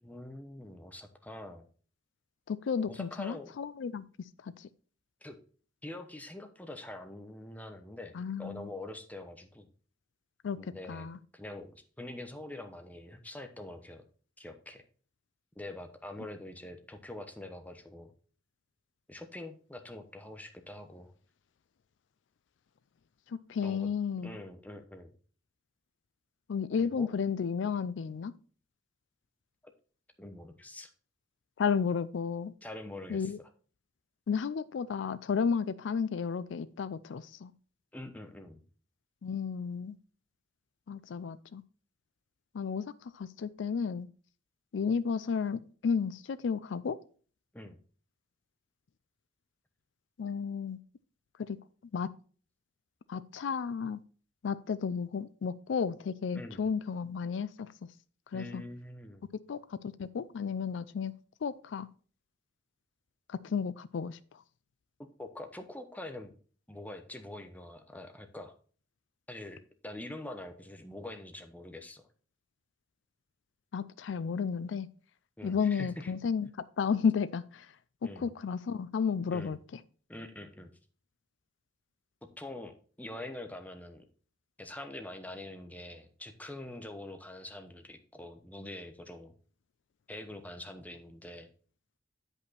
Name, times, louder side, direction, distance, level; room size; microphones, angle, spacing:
voice 1, 0.0-1.7 2.9-3.5 5.2-5.3 5.8-9.7 10.6-11.1 11.3-14.0 14.4-14.8 15.6-18.1 19.1-21.1 23.6-23.9 24.2-25.1 26.8-27.1 29.6-29.7 30.2-30.9 32.6-33.3 37.9-38.6 47.5-47.8 56.3-56.6 58.3-59.2 65.0-66.3 66.7-68.6 69.3-72.1 75.4-76.1 78.0-78.3 79.3-79.5 80.1-80.7 82.4-84.0 84.6-89.3 90.1-91.5, left 1 dB, 10° left, 0.9 m, -44 dB
voice 2, 2.5-4.1 4.4-4.7 8.1-8.7 10.4-10.6 10.9-11.2 23.3-24.4 26.5-28.3 31.6-32.5 33.1-33.4 34.3-37.5 39.2-40.0 40.9-41.6 42.5-44.1 44.7-47.0 50.2-50.8 51.4-51.6 51.9-52.1 53.1-54.0 54.4-57.7 58.3-58.6 59.5-61.1 61.4-61.9 63.3-64.4 73.7-74.9 75.4-76.5 76.8-77.7 78.0-79.8, left 6 dB, 75° left, 0.4 m, -33 dB
8.4 x 5.4 x 4.1 m
head